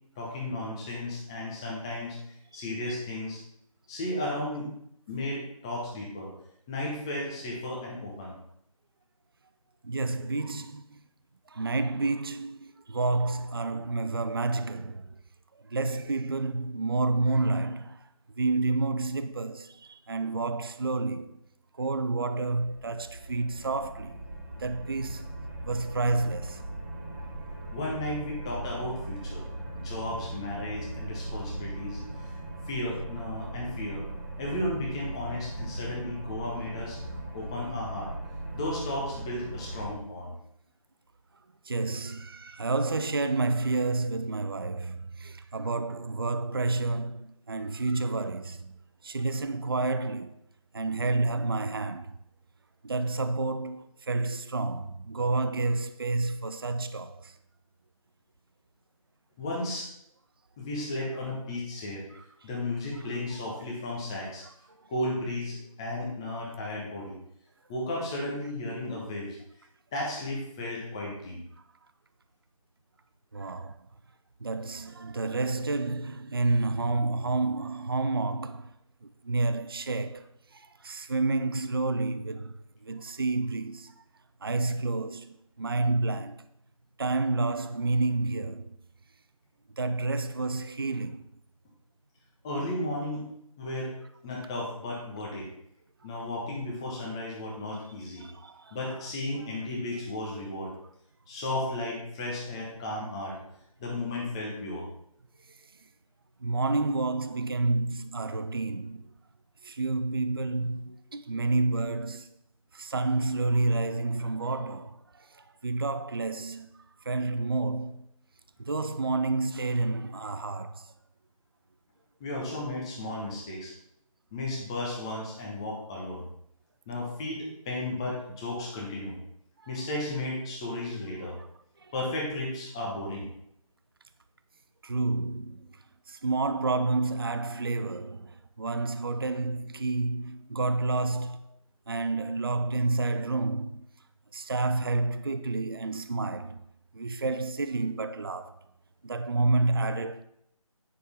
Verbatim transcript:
talking nonsense, and sometimes serious things. Sea around made talks deeper. Night felt safer and open. Yes, beach, night beach walks are ma- were magical. Less people, more moonlight. We removed slippers and walked slowly. Cold water touched feet softly. That peace was priceless. One night we talked about future, jobs, marriage, and responsibilities, fear no, and fear. Everyone became honest, and suddenly Goa made us open our heart. Those talks built a strong bond. Yes, I also shared my fears with my wife about work pressure and future worries. She listened quietly and held up my hand. That support felt strong. Goa gave space for such talks. Once we slept on a beach chair, the music playing softly from sax, cold breeze, and a tired body. Woke up suddenly hearing a waves. That sleep felt quite deep. Wow. That's the rested in hom- hom- hammock near Sheikh, swimming slowly with, with sea breeze, eyes closed, mind blank, time lost meaning here. That rest was healing. Early morning were not tough but worth it. Now walking before sunrise was not easy, but seeing empty beach was reward. Soft light, fresh air, calm heart. The moment felt pure. Morning walks became a routine. Few people, many birds, sun slowly rising from water. We talked less, felt more. Those mornings stayed in our hearts. We also made small mistakes. Missed bus once and walked alone. Now feet pain but jokes continue. Mistakes made stories later. Perfect trips are boring. True. Small problems add flavor. Once hotel key got lost and locked inside room. Staff helped quickly and smiled. We felt silly but laughed. That moment added.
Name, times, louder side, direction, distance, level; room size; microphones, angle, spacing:
voice 1, 0.2-3.4 3.9-4.7 5.1-6.3 6.7-8.4 27.7-29.4 29.7-32.0 32.7-34.1 34.4-37.0 37.3-38.1 38.5-40.3 59.4-59.9 60.6-62.0 62.4-64.4 64.9-67.2 67.7-69.4 69.9-71.4 92.4-93.3 93.6-93.9 94.2-95.5 96.0-98.3 98.7-100.7 101.3-103.4 103.8-104.9 122.2-123.7 124.3-126.3 126.9-129.2 129.7-131.4 131.9-133.3, left 1 dB, 10° left, 0.9 m, -34 dB
voice 2, 9.8-11.0 11.5-15.2 15.6-18.1 18.4-21.4 21.7-24.2 24.5-25.3 25.6-26.6 41.6-50.4 50.7-52.2 52.8-57.3 62.1-62.5 64.8-64.9 73.3-73.8 74.4-78.7 79.0-84.0 84.4-86.5 87.0-88.8 89.8-91.3 98.2-98.8 105.5-105.6 106.4-109.1 109.6-112.3 112.7-116.8 117.0-118.1 118.6-120.9 129.6-129.7 131.8-131.9 134.8-141.4 141.9-143.9 144.3-146.6 146.9-148.6 149.0-150.2, right 3 dB, 40° right, 0.4 m, -29 dB
sound 1, 22.5-39.9, right 1 dB, 25° right, 1.6 m, -39 dB
9.5 x 6.2 x 3.5 m
figure-of-eight pair, 165°, 18 cm